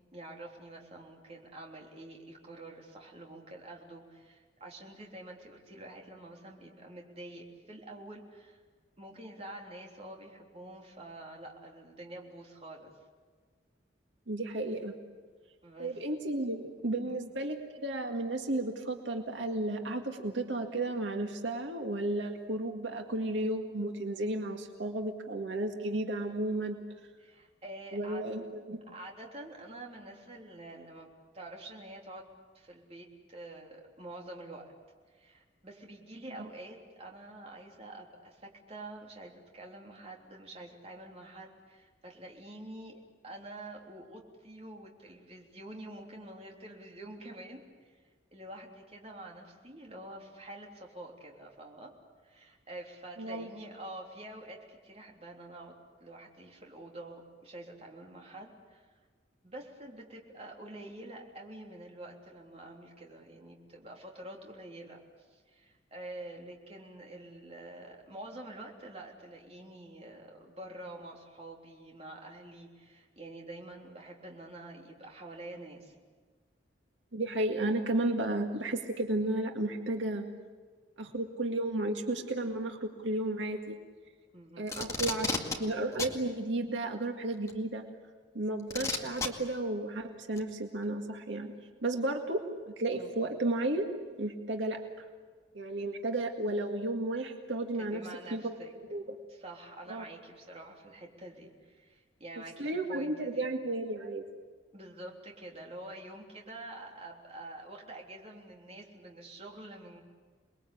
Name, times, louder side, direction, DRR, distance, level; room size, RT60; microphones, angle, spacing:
voice 1, 0.1-8.6 9.0-12.9 15.6-16.0 17.1-17.2 27.2-28.3 28.9-31.1 31.3-32.2 32.5-34.7 35.1-48.0 48.3-51.9 52.2-58.9 59.4-76.0 84.3-84.7 92.9-93.1 97.8-98.7 99.3-103.5 104.7-110.0, right 1 dB, 35° right, 0 dB, 3.6 m, -47 dB
voice 2, 14.3-14.9 15.8-26.8 27.9-28.8 53.2-53.5 77.1-80.3 81.0-83.8 84.6-85.3 85.6-87.8 88.3-91.5 91.8-93.9 94.2-94.8 95.5-98.0 98.3-98.6 98.9-99.2 99.9-100.0 102.6-104.2, right 2 dB, 85° right, 4 dB, 2.0 m, -33 dB
Packing tape duct tape, 84.7-85.6 86.0-86.2 87.5-87.6 88.7-89.3 90.4-90.5, left 3 dB, 15° left, 2.1 m, -32 dB
28.0 x 21.5 x 8.6 m, 1.5 s
head